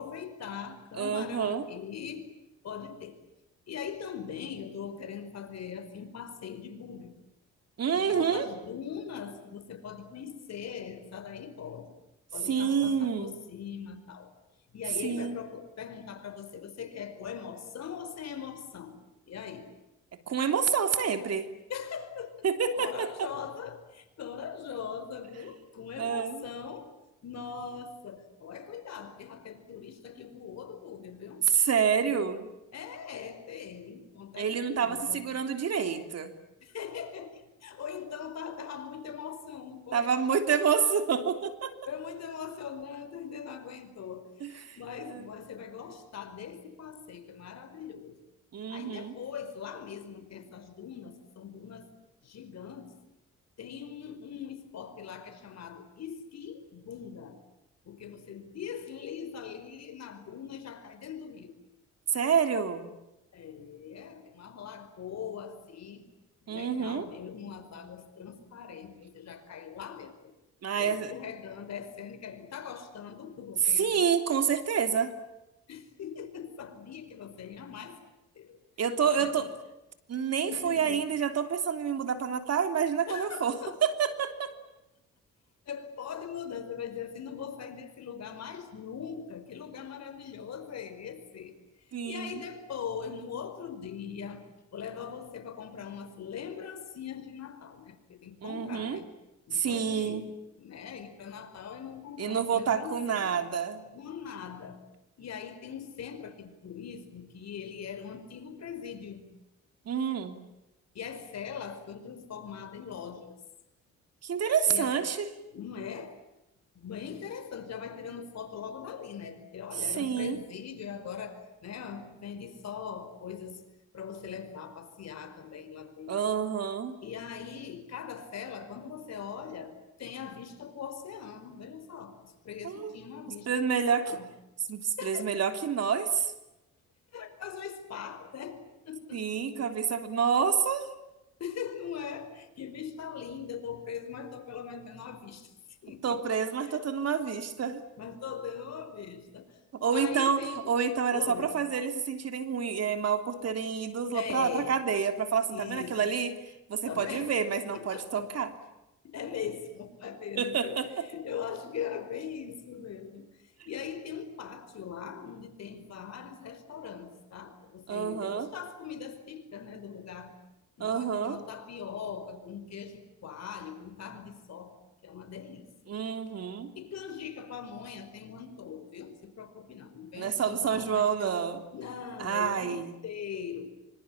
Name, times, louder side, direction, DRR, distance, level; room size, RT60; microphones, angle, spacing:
voice 1, 0.0-2.3 2.6-3.2 3.7-7.2 7.9-11.9 12.3-14.3 14.7-19.0 19.3-19.7 21.7-22.5 22.8-26.9 27.2-31.4 32.7-35.2 36.6-40.1 41.9-48.2 48.7-51.9 52.2-52.9 53.6-57.4 57.8-61.5 63.3-66.0 66.5-70.3 70.8-73.9 75.7-78.1 78.3-78.6 79.0-79.5 80.4-81.1 83.1-83.8 85.7-91.5 92.0-94.4 94.7-99.1 99.5-100.3 100.6-103.3 103.9-104.8 105.2-109.3 111.0-113.4 114.7-114.9 115.5-116.2 116.8-123.6 123.9-126.2 127.0-129.7 130.0-134.3 135.0-135.2 137.1-139.2 141.4-145.5 145.8-146.2 146.6-146.8 148.0-149.6 149.9-150.7 151.1-151.6 154.1-154.7 155.5-156.0 156.9-158.3 159.0-160.8 161.1-163.3 163.7-170.3 170.8-174.8 175.0-175.7 176.8-181.3 181.7-183.7, left 7 dB, 60° left, 8 dB, 5.1 m, -41 dB
voice 2, 1.0-1.6 7.8-8.5 12.4-13.3 15.0-15.4 20.3-21.5 22.4-23.3 26.0-26.4 31.5-32.5 34.4-36.3 39.9-41.7 44.4-44.8 45.1-45.3 48.5-49.1 62.1-62.9 66.5-67.1 70.6-71.1 73.6-75.1 78.8-79.5 80.1-83.5 83.8-84.5 91.9-92.4 98.4-99.0 99.5-100.2 102.2-103.8 109.8-110.4 114.2-115.3 119.8-120.4 126.1-127.0 132.6-133.0 133.5-134.2 134.7-136.3 139.1-140.9 146.0-147.8 149.7-156.3 156.7-158.5 160.4-161.0 167.9-168.5 170.8-171.4 175.9-176.7 180.1-181.6 182.2-182.9, right 7 dB, 55° right, 8 dB, 3.3 m, -28 dB
26.0 x 25.5 x 8.8 m, 0.91 s
cardioid pair, 90°, 30 cm